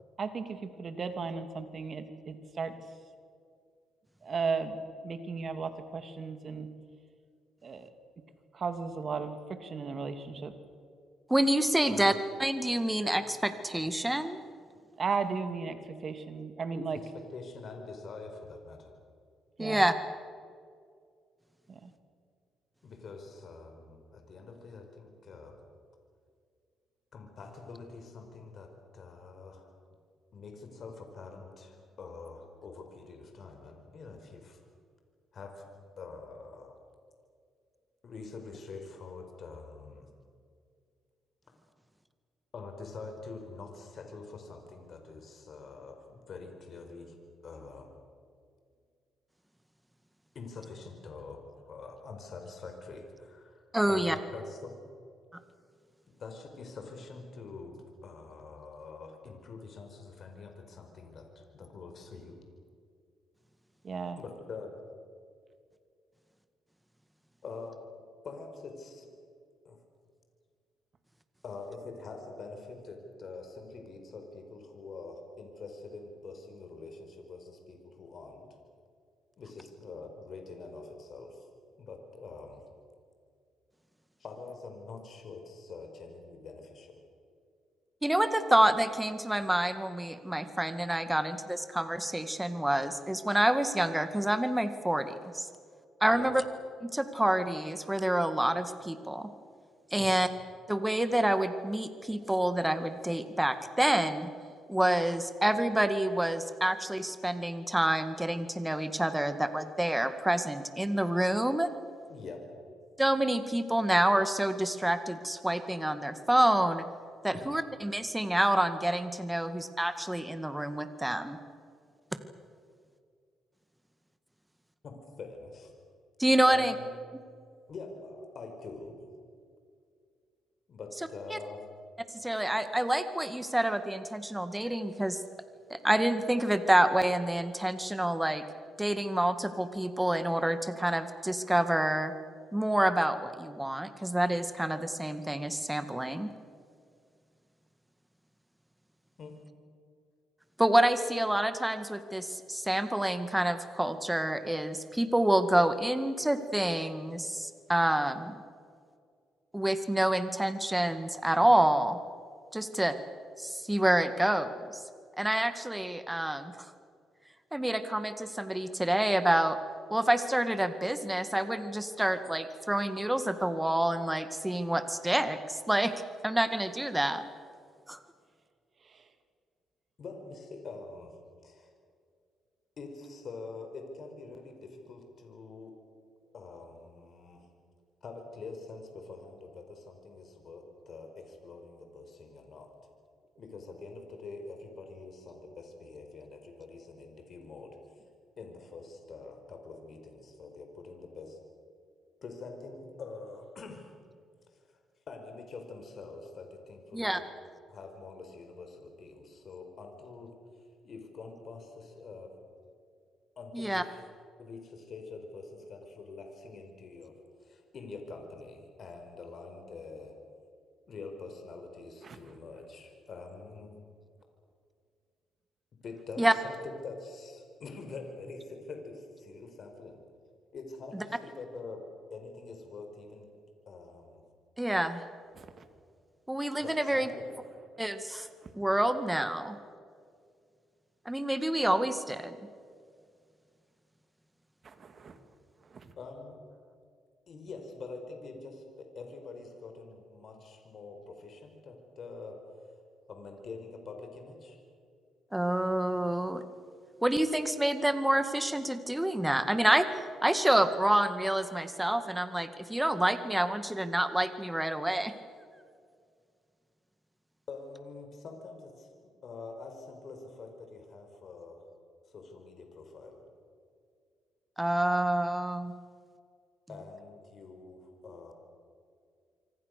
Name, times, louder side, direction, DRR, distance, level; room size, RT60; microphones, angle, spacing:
voice 1, 0.2-2.7 4.2-4.7 5.0-6.7 7.6-7.9 8.5-9.4 9.6-10.5 15.0-15.8 16.0-17.0 19.6-19.8 21.7-21.9 63.8-64.2 222.0-222.2 235.4-235.5 244.6-245.1 245.7-245.8, right 5 dB, 45° right, 8 dB, 2.7 m, -35 dB
voice 2, 11.3-12.1 12.4-14.4 19.6-19.9 53.7-54.2 88.0-95.5 96.0-96.4 96.8-99.3 99.9-100.3 100.7-104.3 104.7-111.7 113.0-116.9 117.2-121.4 126.2-126.7 131.3-131.4 132.1-135.2 135.7-138.4 138.8-142.1 142.5-146.3 150.6-158.4 159.5-162.0 162.5-162.9 163.4-164.8 165.2-166.7 167.5-169.6 169.9-175.9 176.2-177.2 177.9-178.0 206.9-207.2 213.5-213.8 226.2-226.3 234.6-235.0 236.3-237.1 237.8-238.3 238.6-239.6 241.1-242.4 255.3-256.4 257.0-259.9 260.2-265.1 274.6-275.7, right 1 dB, 5° right, 9 dB, 2.0 m, -28 dB
voice 3, 16.9-18.9 22.8-25.6 27.1-29.7 30.3-34.6 35.3-35.6 36.0-36.7 38.0-40.1 42.5-47.2 47.4-47.9 50.3-54.7 56.2-57.8 58.0-62.4 64.2-64.8 67.4-67.8 68.2-69.1 69.6-69.8 71.4-78.5 79.4-81.5 81.8-82.6 84.2-86.9 96.1-96.3 100.0-100.1 112.1-112.4 117.3-117.6 124.8-125.7 126.5-126.9 127.7-129.0 130.7-131.6 149.2-149.3 180.0-181.7 182.8-185.7 186.3-187.5 188.0-192.7 193.4-198.0 198.4-201.4 202.2-203.9 204.5-204.6 205.1-207.3 207.7-212.3 213.4-214.0 214.4-217.1 217.4-220.1 220.9-223.8 225.8-230.0 230.5-231.8 232.1-233.3 233.7-234.2 236.6-237.3 246.0-246.4 247.3-252.3 253.1-254.6 267.5-271.7 272.1-273.2 276.7-278.3, left 4 dB, 55° left, 4 dB, 4.9 m, -45 dB
27.0 x 24.5 x 6.7 m, 2.2 s
cardioid pair, 90°, 0 cm